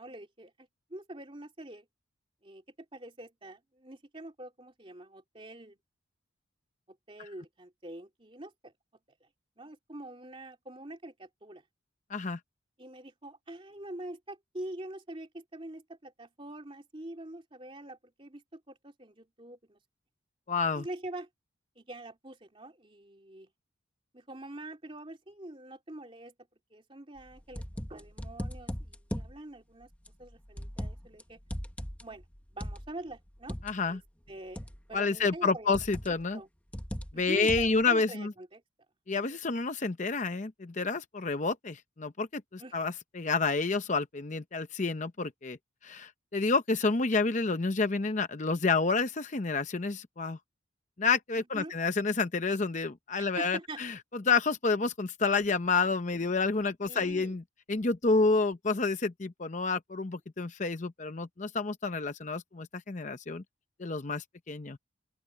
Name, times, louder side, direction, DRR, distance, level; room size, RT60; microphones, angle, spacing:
voice 1, 0.0-1.9 2.4-2.6 2.9-5.8 6.9-8.7 9.6-11.6 12.8-19.8 20.7-21.3 21.8-23.5 24.1-26.3 26.7-27.6 27.9-29.9 30.2-31.4 32.0-32.2 32.5-33.6 33.8-34.0 34.3-35.8 36.1-36.5 37.1-38.6 39.2-39.4 42.6-42.8 51.4-51.7 53.2-53.8 56.9-57.4, right 1 dB, 25° right, 2.7 m, -44 dB
voice 2, 20.5-20.9 33.6-34.0 34.9-36.4 37.1-38.3 39.1-45.6 45.8-50.4 51.0-57.4 57.7-63.4 63.8-64.8, left 4 dB, 35° left, 0.7 m, -29 dB
sound 1, 27.2-29.4 30.1-31.2 31.5-33.7 34.6-34.9 35.7-36.2 36.7-37.8, equal, 5° left, 1.1 m, -38 dB
open air
head